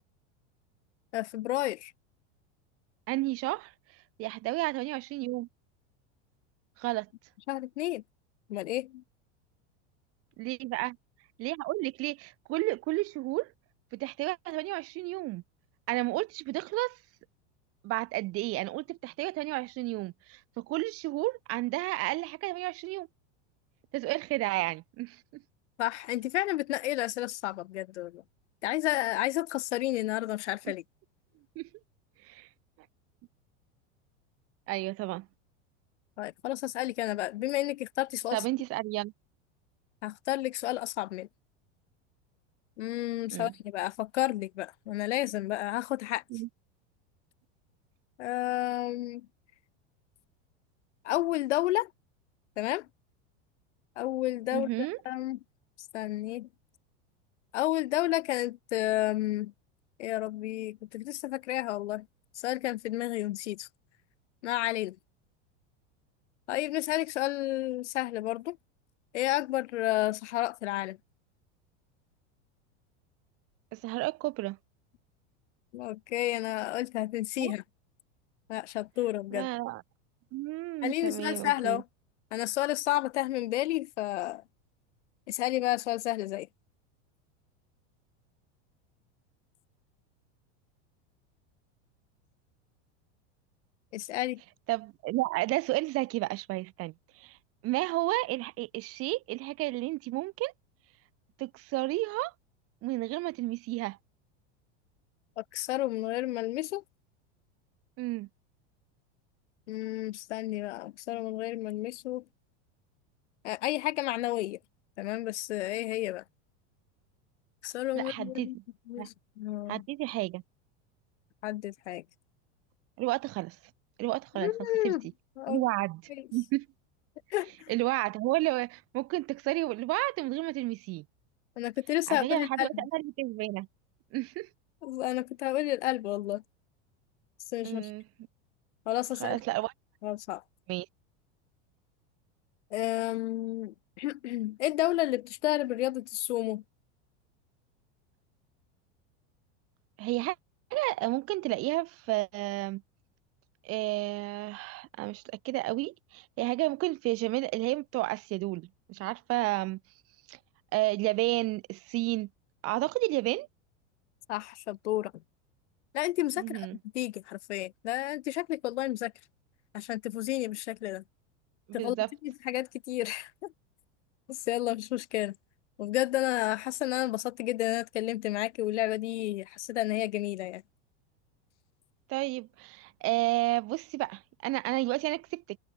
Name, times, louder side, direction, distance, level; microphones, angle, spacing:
voice 1, 1.1-1.9 7.5-8.0 8.5-9.0 25.8-28.2 28.6-30.8 36.2-38.4 40.0-41.3 42.8-46.2 48.2-49.3 51.0-51.9 52.6-52.9 54.0-54.7 55.0-55.4 55.9-56.5 57.5-59.5 60.0-62.1 62.4-63.7 64.4-65.0 66.5-68.6 69.1-71.0 75.7-77.6 78.5-79.5 80.8-81.8 82.3-84.4 85.3-86.5 93.9-94.4 105.4-106.8 109.7-112.2 113.4-114.6 115.0-116.2 117.6-118.5 118.9-119.8 121.4-122.0 124.4-125.1 125.4-125.6 127.3-127.7 131.6-132.9 134.8-136.4 137.5-137.9 138.8-139.4 140.0-140.4 142.7-146.6 164.3-165.1 165.9-166.7 166.9-169.1 169.7-171.0 171.7-172.0 172.2-173.5 174.3-175.4 175.8-180.6, left 16 dB, 85° left, 1.6 m, -31 dB
voice 2, 3.1-3.7 4.2-5.5 6.8-7.1 10.4-11.0 11.4-13.5 13.9-15.4 15.9-17.0 17.8-23.1 23.9-25.4 31.5-31.7 32.2-32.5 34.7-35.3 38.3-39.1 43.3-43.5 46.3-46.5 54.5-55.0 73.7-74.6 77.4-77.5 79.3-79.8 80.3-81.8 94.7-97.4 97.6-100.5 101.4-102.3 102.8-104.0 108.0-108.3 117.9-118.6 119.0-119.1 119.7-120.4 123.0-123.6 124.0-124.5 124.8-124.9 125.5-126.0 126.3-126.7 127.7-131.0 132.1-133.7 134.1-134.5 137.6-138.0 139.2-139.7 140.7-140.9 150.0-150.3 150.7-152.8 153.6-159.8 160.3-160.4 160.7-162.3 162.6-163.5 166.4-166.8 171.7-172.1 182.1-185.6, right 20 dB, 40° right, 1.3 m, -31 dB
supercardioid pair, 130°, 34 cm